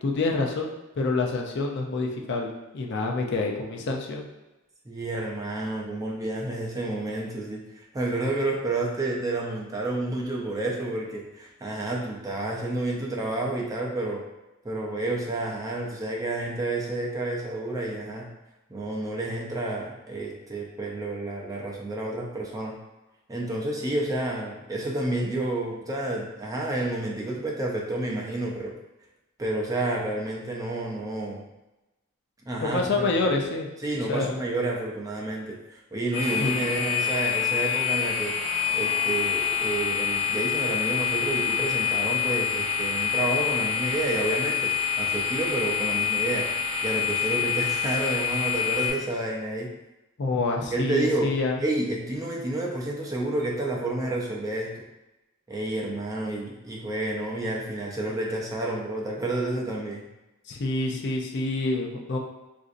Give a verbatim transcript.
Tú tienes razón, pero la sanción no es modificable y nada, me quedé con mi sanción. Sí, hermano, cómo olvidarme de ese momento, sí. Me acuerdo que los pelados te, te lamentaron mucho por eso, porque, ajá, tú estabas haciendo bien tu trabajo y tal, pero, pero, güey, o sea, ajá, tú sabes que la gente a veces es cabeza dura y, ajá, no, no les entra, este, pues, lo- la, la razón de las otras personas. Entonces, sí, o sea, eso también yo, o sea, ajá, en el momentico pues te afectó, me imagino, pero, pero, o sea, realmente no, no, No ajá, pasó a no. mayores, sí. Sí, O no pasó a sea, mayores, afortunadamente. Oye, no, yo me quedé en esa, esa época en la que este, eh, el Jason, el amigo de nosotros, y tú presentaron pues este, un trabajo con la misma idea, y obviamente a su estilo, pero con la misma idea. Y a los profesores lo rechazaron, hermano, ¿te acuerdas de esa vaina ahí? o Él te así, sí, dijo, ya. hey, estoy noventa y nueve por ciento seguro que esta es la forma de resolver esto. Hey, hermano, y, y bueno, y al final se lo rechazaron, bro, ¿te acuerdas de eso también? Sí, sí, sí. No,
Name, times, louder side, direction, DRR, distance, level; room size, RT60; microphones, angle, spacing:
voice 1, 0.0-4.3 32.6-33.7 34.1-34.3 36.4-36.8 50.2-51.6 60.5-62.2, left 3 dB, 55° left, 1 dB, 0.4 m, -27 dB
voice 2, 4.9-14.2 14.6-18.3 18.7-22.8 23.3-28.7 29.4-31.4 32.5-33.1 33.8-38.3 38.7-46.5 46.8-49.7 50.7-54.8 55.5-60.1, right 2 dB, 15° right, -2 dB, 0.4 m, -30 dB
sound 1, 36.1-48.9, left 7 dB, 30° left, 0.8 m, -26 dB
3.9 x 2.5 x 2.5 m, 1.0 s
head